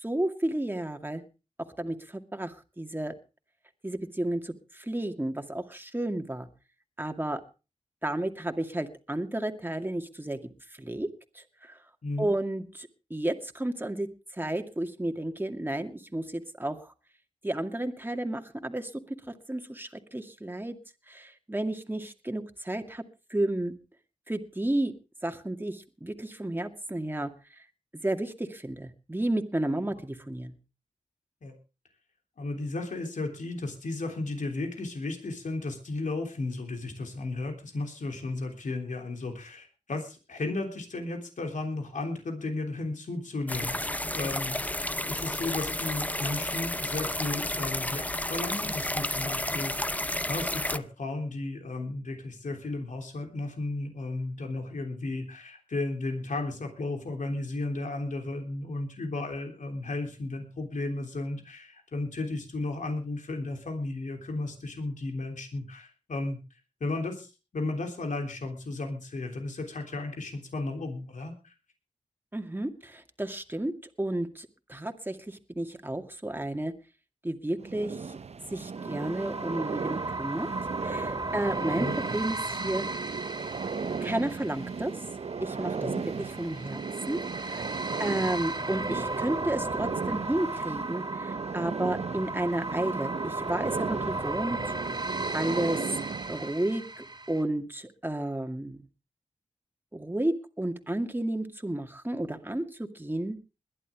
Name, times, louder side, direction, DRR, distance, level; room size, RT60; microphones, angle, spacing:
voice 1, 0.0-1.2 1.8-3.1 3.8-6.5 7.0-7.4 8.0-10.4 10.8-11.1 11.3-11.8 12.2-14.1 14.4-16.9 17.4-20.8 21.1-23.0 23.3-23.7 24.3-24.9 25.2-27.6 28.0-30.6 72.3-73.7 74.0-76.7 77.2-78.2 78.5-80.5 80.8-82.8 84.0-84.9 85.4-85.9 86.4-86.8 87.1-87.6 88.0-94.6 95.3-95.8 96.3-98.8 99.9-103.4, right 1 dB, 15° right, 5 dB, 2.2 m, -32 dB
voice 2, 32.4-43.7 44.1-44.6 45.1-66.4 66.8-71.5 81.7-82.0 85.8-86.0, left 2 dB, 80° left, 3 dB, 3.3 m, -34 dB
sound 1, 43.5-50.8, left 1 dB, 10° left, 0.7 m, -31 dB
sound 2, 77.6-96.5, right 5 dB, 55° right, 0.6 m, -36 dB
sound 3, 78.8-97.4, right 2 dB, 35° right, 2.5 m, -36 dB
21.5 x 11.0 x 3.6 m, 0.32 s
cardioid pair, 45°, 13 cm